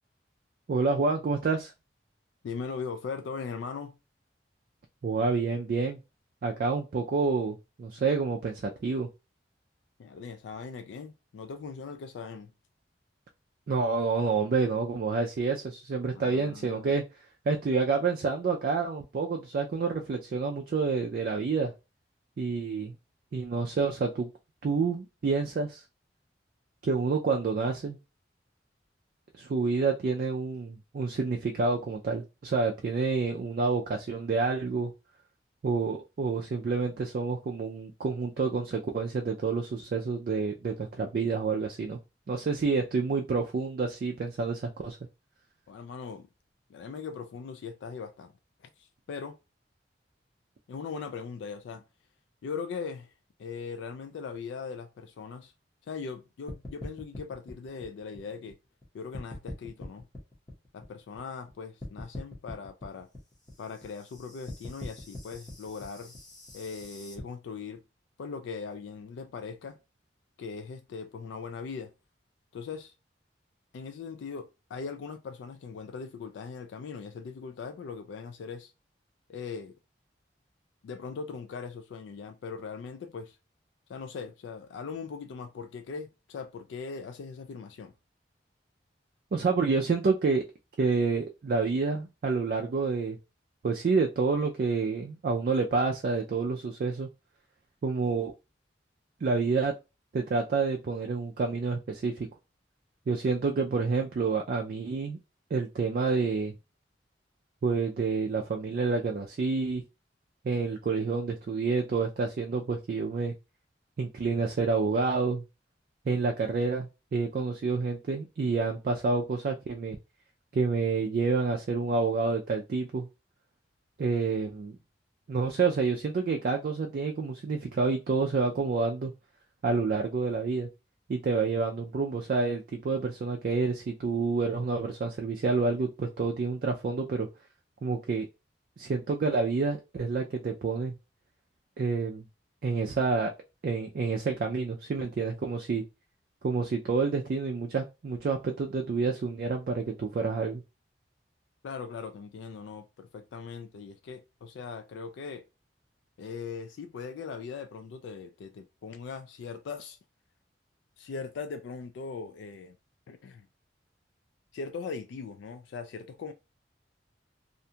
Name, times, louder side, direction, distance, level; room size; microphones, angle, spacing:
voice 1, 0.7-1.7 5.0-6.0 6.4-9.1 13.7-17.0 17.5-21.7 22.4-22.9 23.3-24.3 24.6-25.8 26.8-28.0 29.4-34.9 35.6-42.0 42.3-45.0 89.3-90.4 90.8-93.2 93.6-97.1 97.8-98.3 99.2-99.7 100.1-102.3 103.1-105.2 105.5-106.5 107.6-109.8 110.4-113.3 114.0-115.4 116.1-120.0 120.5-123.1 124.0-124.8 125.3-129.1 129.6-130.7 131.1-137.3 137.8-138.3 138.8-140.9 141.8-142.2 142.6-143.3 143.6-145.8 146.4-150.6, right 4 dB, 50° right, 0.3 m, -28 dB
voice 2, 2.4-4.0 10.0-12.5 16.1-17.0 45.7-46.3 46.7-48.3 48.6-49.4 50.7-51.8 52.4-53.1 53.4-55.5 55.9-58.6 58.9-60.0 60.7-63.1 63.6-66.1 66.5-67.8 68.2-69.8 70.4-71.9 72.5-72.9 73.7-78.7 79.3-79.7 80.8-83.4 83.9-87.9 151.6-155.5 156.2-160.0 161.0-162.8 163.1-163.5 164.5-166.3, left 5 dB, 90° left, 0.3 m, -40 dB
sound 1, 56.5-58.8 59.1-61.5 61.8-67.2, left 1 dB, 20° left, 0.7 m, -43 dB
2.5 x 2.2 x 2.7 m
head